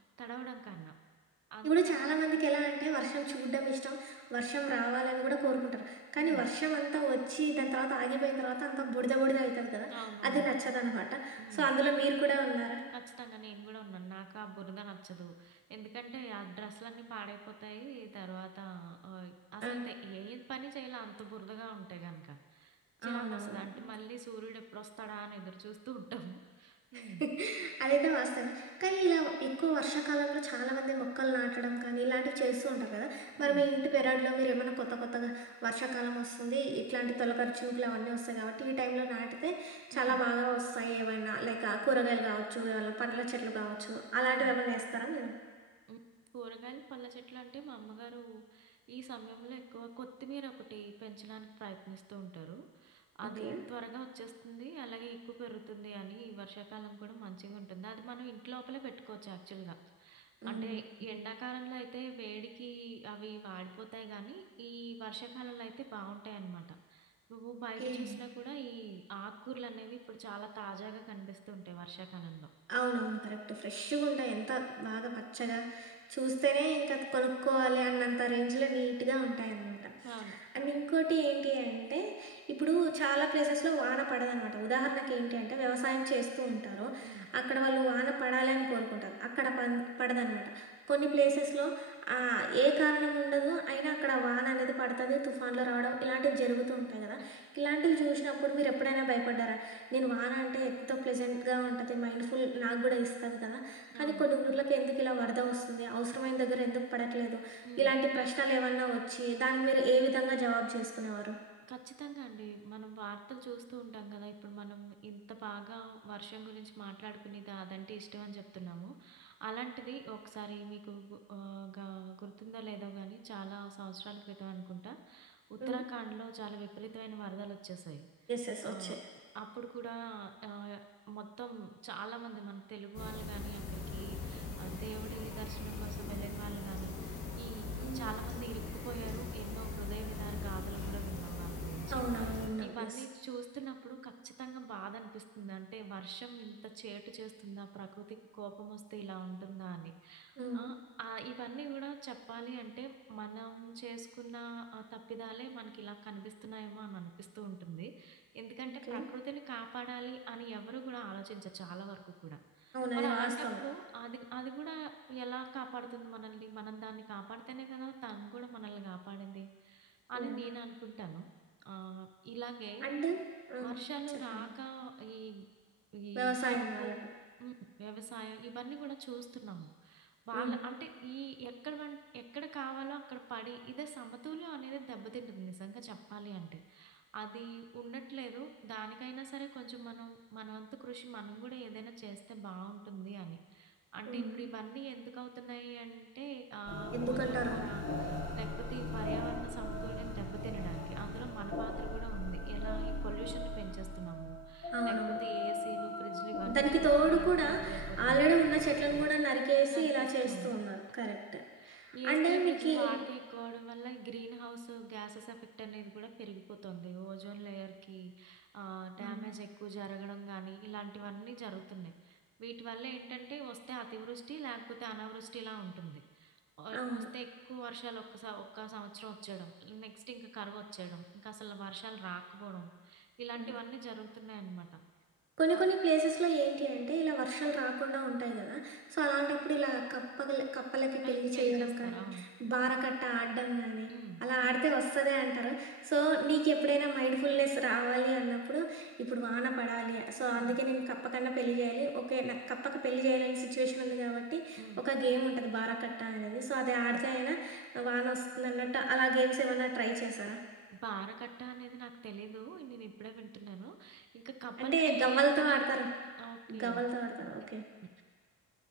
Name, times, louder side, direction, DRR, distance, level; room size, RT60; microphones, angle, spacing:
voice 1, 0.2-0.9 1.5-2.2 6.2-6.4 9.9-10.5 11.4-11.7 12.9-27.2 33.4-33.6 39.9-40.2 44.3-44.5 45.9-46.0 46.3-72.5 80.0-80.3 87.0-87.3 103.9-104.2 107.6-107.9 111.7-128.1 128.6-129.0 129.3-130.8 131.1-137.7 137.9-171.3 171.6-172.9 173.6-175.5 175.9-177.0 177.4-177.5 177.8-208.3 209.7-210.5 211.6-234.8 235.5-235.7 241.0-242.3 242.7-242.8 243.9-244.2 250.3-250.6 254.6-254.8 256.9-257.0 260.8-265.7 266.2-266.8, right 7 dB, 55° right, 8 dB, 0.6 m, -45 dB
voice 2, 1.6-9.9 10.2-12.8 19.6-19.8 23.0-23.9 26.9-45.3 53.4-53.6 60.4-60.8 67.8-68.2 72.7-79.9 80.3-111.4 125.6-125.8 128.3-129.0 137.7-138.0 141.9-142.9 150.4-150.7 158.9-159.0 162.7-163.6 170.1-170.4 172.8-173.2 173.5-173.7 174.3-174.5 176.2-176.9 180.3-180.6 194.1-194.4 196.9-197.6 204.7-205.2 206.5-211.4 211.7-213.0 219.0-219.3 226.7-227.1 233.4-233.6 235.4-243.9 244.2-260.4 264.6-265.9 266.5-267.6, right 4 dB, 40° right, 4 dB, 1.0 m, -32 dB
sound 1, 132.9-142.5, left 4 dB, 80° left, 1.2 m, -41 dB
sound 2, 196.7-209.0, left 2 dB, 50° left, 2.4 m, -39 dB
9.0 x 8.9 x 2.8 m, 1.5 s
cardioid pair, 90°, 30 cm